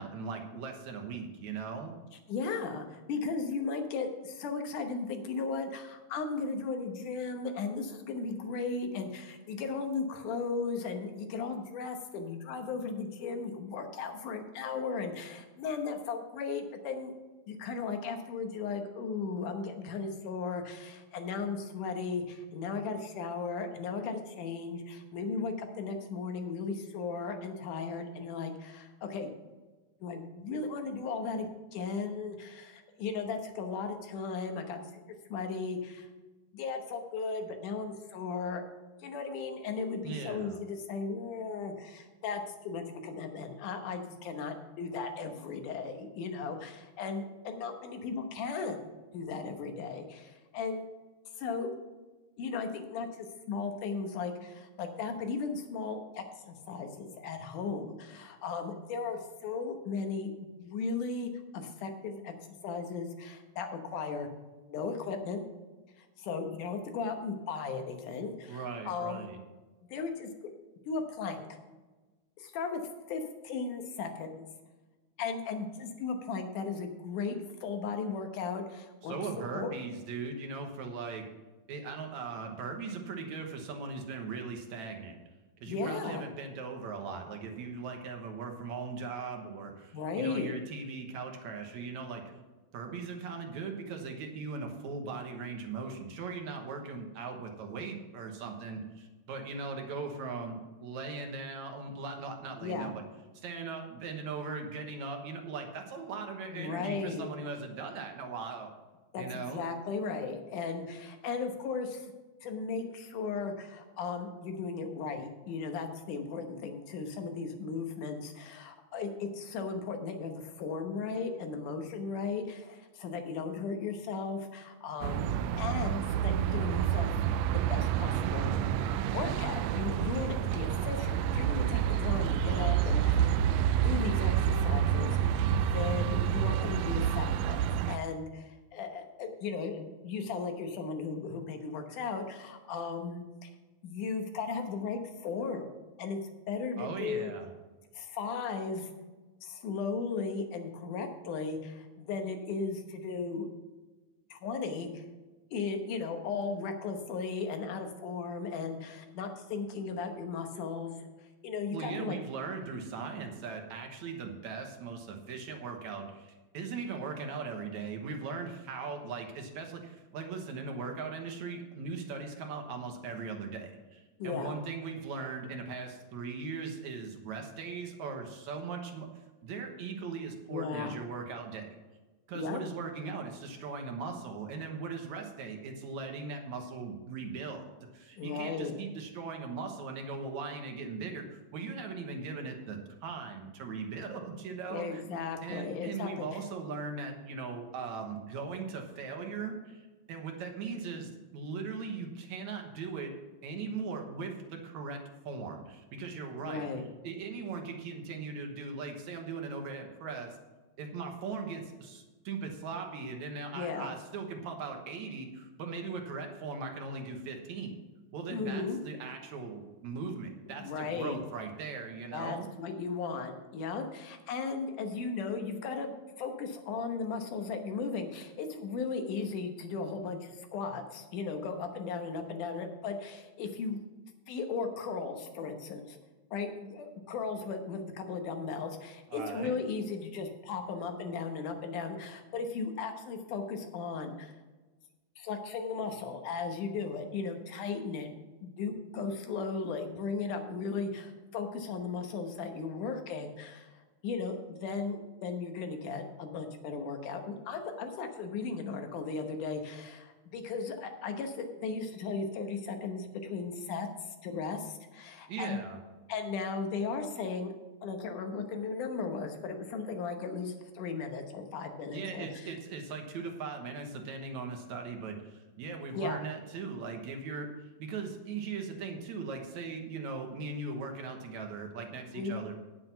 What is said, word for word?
in like less than a week, you know? Yeah, because you might get so excited and think, you know what, I'm going to join a gym and this is going to be great. And you get all new clothes and you get all dressed and you drive over to the gym, you work out for an hour and man, that felt great. But then you kind of like afterwards, you're like, ooh, I'm getting kind of sore and now I'm sweaty and now I got to shower and now I got to change. Maybe wake up the next morning really sore and tired and you're like, okay, do I really want to do all that again? You know, that took a lot of time. I got super sweaty. Yeah, it felt good, but now I'm sore. You know what I mean? And it would be so Yeah. easy to say, "Mm, that's too much of a commitment. I, I just cannot do that every day, you know? And and not many people can do that every day. And so, you know, I think not just small things like like that, but even small exercises at home. Um, there are so many really effective exercises that require no equipment, so you don't have to go out and buy anything. Right, Um, right. they would just do a plank. Start with fifteen seconds and, and just do a plank. That is a great full body workout. So Works are the core. burpees, dude, you know, for like, it, I don't, uh, burpees are pretty good for someone who's been really stagnant. Because you probably Yeah, haven't bent over a lot. Like if you like have a work from home job or, you know, you're a right. T V couch crasher, you know, like burpees are kind of good because they get you in a full body range of motion. Sure, you're not working out with the weight or something, but you know, to go from laying down, not, not not laying down, Yeah, but standing up, bending over, getting up, you know, like that's a lot of energy for someone who right. hasn't done that in a while, you That's know? exactly right. And and of course, to make sure um, you're doing it right, you know, that's the important thing too. Some of these movements, it, it's so important that you have the form right and the motion right, so that you don't hurt yourself, um, and so that you're giving yourself the best possible workout. I mean, you're doing it to be efficient. If you're going to take the time to get up and do these exercises, then you are going to be effective. And uh, uh, you know, you sound like you're someone who, who maybe works out. Um, you've got to have the right form, and it's better to Oh do yeah. five slowly and correctly than it is to do twenty in, you know, all recklessly and out of form and not thinking about your muscles. You know, you Well, got yeah, to like, we've learned through science that actually the best, most efficient workout isn't even working out every day. We've learned how, like, especially, like, listen, in the workout industry, new studies come out almost every other day. And one yeah, thing we've learned in the past three years is rest days are so much, mo- they're equally as important as your yeah, workout day. Because what is yep, working out? It's destroying a muscle. And then what is rest day? It's letting that muscle rebuild. You can't just keep right, destroying a muscle and then go, well, why ain't it getting bigger? Well, you haven't even given it the time to rebuild, you know? exactly, And and we've exactly. also learned that, you know, um, going to failure, and what that means is literally you cannot do it anymore with the correct form. Because you're right. Right, a- Anyone can continue to do, like, say I'm doing an overhead press. If my form gets stupid sloppy, and then I, I yeah, still can pump out eighty, but maybe with correct form, I can only do fifteen. Well, then that's the hmm actual movement. That's the growth right. right there, you That's know? what you want. Yeah. And as you know, you've got to focus on the muscles that you're moving. It's really easy to do a whole bunch of squats, you know, go up and down and up and down. and- But if you feel, or curls, for instance, right? Curls with, with a couple of dumbbells. It's really Right. easy to just pop them up and down and up and down. But if you actually focus on flexing the muscle as you do it, you know, tighten it, do go slowly, bring it up, really focus on the muscles that you're working, you know, then then you're going to get a much better workout. And I, I was actually reading an article the other day because I, I guess that they used to tell you thirty seconds between sets to rest, and Yeah. and now they are saying, and I can't remember what the new number was, but it was something like at least three minutes or five Yeah, minutes or it's it's it's like two to five minutes depending on the study, but yeah, we've learned yeah, that too. Like if you're because here's the thing too, like say, you know, me and you are working out together, like next to each mhm, other.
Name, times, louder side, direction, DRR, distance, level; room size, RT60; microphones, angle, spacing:
voice 1, 0.0-2.0 40.0-40.6 68.5-69.4 79.0-81.3 81.7-85.2 85.6-92.2 92.7-103.0 103.3-108.7 109.2-109.7 146.8-147.5 161.7-179.1 179.4-181.7 182.3-195.1 195.4-199.8 200.1-203.1 203.4-205.0 205.3-206.7 207.0-210.4 210.8-217.7 218.1-222.5 239.1-239.5 265.3-265.8 271.9-277.5 277.8-282.5, right 4 dB, 70° right, 3 dB, 2.4 m, -39 dB
voice 2, 2.3-17.1 17.5-29.3 30.0-34.8 35.3-36.1 36.5-38.6 39.0-48.9 49.1-50.8 51.4-51.7 52.4-60.3 60.6-62.3 62.6-64.3 64.6-65.4 66.0-69.3 69.8-70.3 70.9-71.6 72.4-72.8 73.1-74.5 75.2-79.2 79.5-79.7 85.7-86.2 89.9-90.6 102.6-102.9 106.5-107.3 109.1-112.1 112.4-127.1 127.5-128.7 129.1-133.3 133.8-143.5 143.8-145.7 146.0-146.2 146.5-147.3 147.9-148.9 149.4-153.5 154.3-155.0 155.5-161.1 161.4-162.2 174.2-174.5 180.5-181.0 182.3-182.6 188.2-188.8 194.7-196.4 206.4-206.9 213.5-214.0 218.3-218.8 220.5-221.2 222.1-233.8 234.3-236.0 236.3-244.3 245.2-248.1 248.4-263.9 264.2-265.6 266.1-267.5 267.8-272.5 275.9-276.2 282.1-282.4, left 5 dB, 85° left, 5 dB, 2.6 m, -36 dB
sound 1, 125.0-138.0, right 10 dB, 90° right, 1.5 m, -28 dB
9.7 x 7.7 x 5.7 m, 1.2 s
omnidirectional pair, 3.5 m